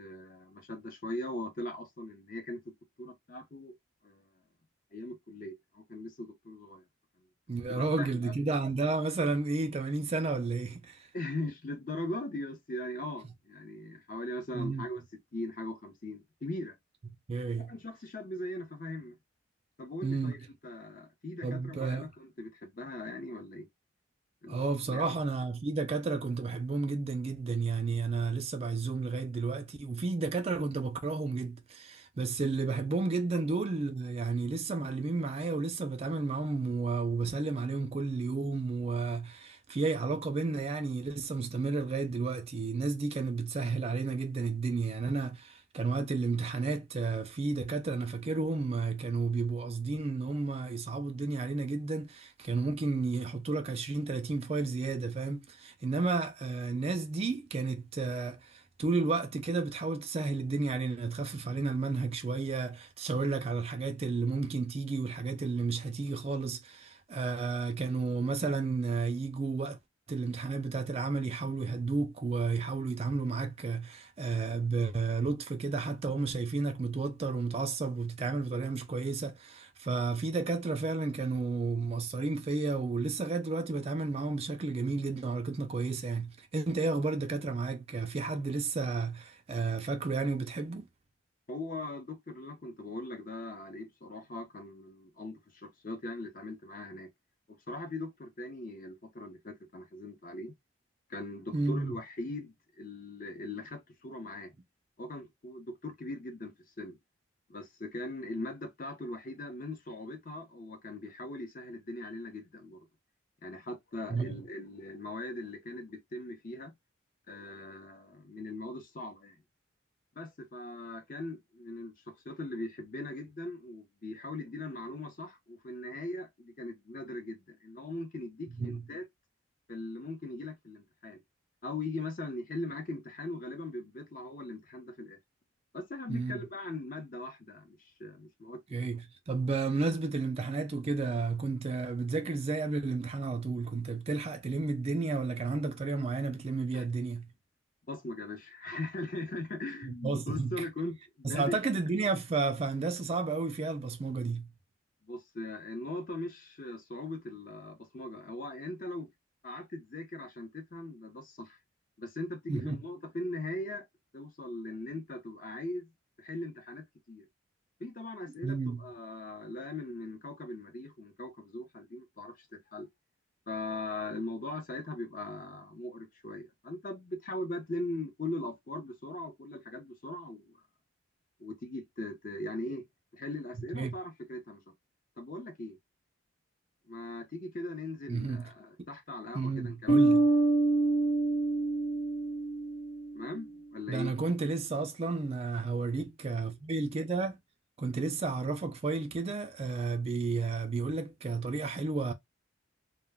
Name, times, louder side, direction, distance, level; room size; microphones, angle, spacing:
voice 1, 0.0-2.6 3.0-3.7 4.0-4.3 4.9-6.8 7.7-8.3 11.1-15.0 15.3-16.8 17.5-19.1 19.8-23.7 24.4-25.1 91.5-97.1 97.5-100.5 101.1-104.5 105.0-107.0 107.5-112.8 113.4-116.7 117.3-119.4 120.2-129.0 129.7-131.2 131.6-135.2 135.7-139.0 146.7-146.8 147.9-151.6 155.0-159.1 159.4-161.6 162.0-163.8 164.1-165.9 166.2-167.3 167.8-172.5 172.7-172.9 173.5-180.6 181.4-182.8 183.1-184.6 185.2-185.8 186.9-190.2 193.1-193.5 193.7-194.1, left 2 dB, 45° left, 0.7 m, -40 dB
voice 2, 7.5-11.1 14.5-14.8 17.3-17.7 20.0-20.4 21.4-22.1 24.5-69.8 70.1-90.9 101.5-101.9 114.1-114.4 128.6-128.8 136.1-136.4 138.7-147.3 149.8-150.6 151.2-154.5 162.5-162.8 168.4-168.8 183.7-183.9 188.1-188.5 189.3-190.3 193.9-197.4 197.8-202.1, right 3 dB, 30° right, 0.3 m, -32 dB
sound 1, 189.9-193.2, right 2 dB, 85° left, 0.9 m, -26 dB
2.2 x 2.2 x 3.3 m
head